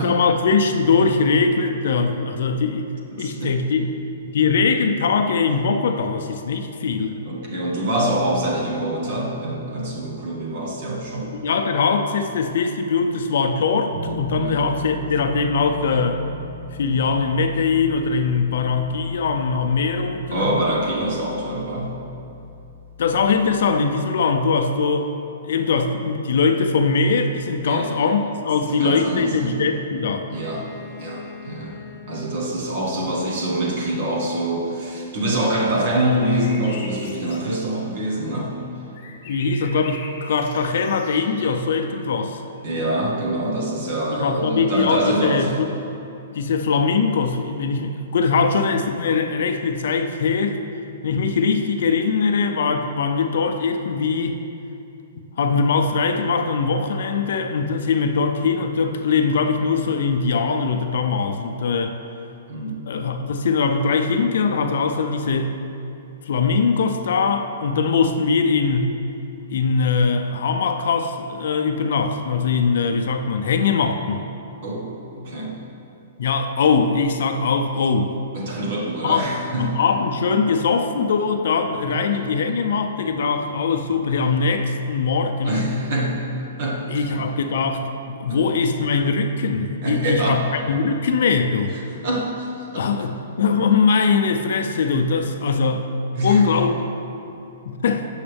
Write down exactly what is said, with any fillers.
kann man zwischendurch regnet, also die, ich denke, die, die Regentage in Bogotá, das ist nicht viel. Okay, und du warst auch hauptsächlich in Bogotá, als du in Kolumbien warst, ja schon. Ja, der Hauptsitz des Distributors war dort und dann hat der hat eben auch äh, Filialen in Medellin oder in Barranquilla am, am Meer. Oh, Barranquilla ist auch toll. Das ist auch interessant in diesem Land. Du hast, du, eben, du hast die Leute vom Meer, die sind ganz anders als die Leute in den Städten da. Ja, ja, ja. Also das ist auch so, was ich so mitkriege, auch so. Du bist auch gar nicht nach Fernsehen gewesen, du bist wirklich an der Küste auch gewesen, ne? Wie hieß das, glaube ich, Cartagena de Indios, so etwas. Ja, genau, das ist ja. Ich habe damit die diese, diese Flamingos, wenn ich, gut, das hat schon eine rechte Zeit her, wenn ich mich richtig erinnere, war, waren wir dort irgendwie, haben wir mal frei gemacht am Wochenende und dann sind wir dorthin und dort leben, glaube ich, nur so Indianer oder damals. Und, äh, das sind wir aber gleich hingegangen, hatte also diese Flamingos da und dann mussten wir in, in äh, Hamakas äh, übernachten, also in, äh, wie sagt man, Hängematten. Oh, okay. Ja, oh, ich sag auch oh. Mit deinem Rücken, oder? Am Abend schön gesoffen, du, dann rein in die Hängematte, gedacht, alles super, ja, am nächsten Morgen, ich habe gedacht, wo ist mein Rücken? Ich, ich habe keinen Rücken mehr, du. Meine Fresse, du, das, also, unglaublich.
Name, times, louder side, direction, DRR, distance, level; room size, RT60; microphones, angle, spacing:
voice 1, 0.0-2.9 3.2-3.9 4.3-7.2 11.3-16.2 16.8-20.5 23.0-25.1 25.4-30.3 39.3-42.4 44.1-45.7 46.3-50.6 51.0-54.4 55.4-62.0 62.9-65.6 66.3-69.0 69.5-74.2 76.2-78.1 79.0-79.2 79.6-85.7 86.9-91.7 92.7-95.9 96.2-96.8 97.7-98.1, left 5 dB, 55° left, 6 dB, 0.6 m, -21 dB
voice 2, 3.1-3.5 7.2-11.3 14.3-14.6 20.3-21.9 27.7-27.9 28.7-29.6 30.3-30.7 31.0-31.8 32.1-38.5 42.6-45.5 62.5-62.8 74.6-75.6 78.3-79.7 81.9-82.3 85.4-86.2 86.6-87.2 88.3-88.4 89.8-90.4 92.0-93.1 96.1-96.4 97.2-97.4, right 1 dB, 35° right, -2 dB, 1.5 m, -25 dB
Bass guitar, 13.9-23.8, equal, 80° right, 1.2 m, -39 dB
Bowed string instrument, 30.3-34.0, left 6 dB, ahead, 0.7 m, -42 dB
sound 1, 35.9-37.9 38.9-41.8 42.6-42.7, left 3 dB, 35° left, 1.4 m, -41 dB
15.5 x 6.5 x 3.5 m, 2.7 s
hypercardioid pair, 180°, 0 cm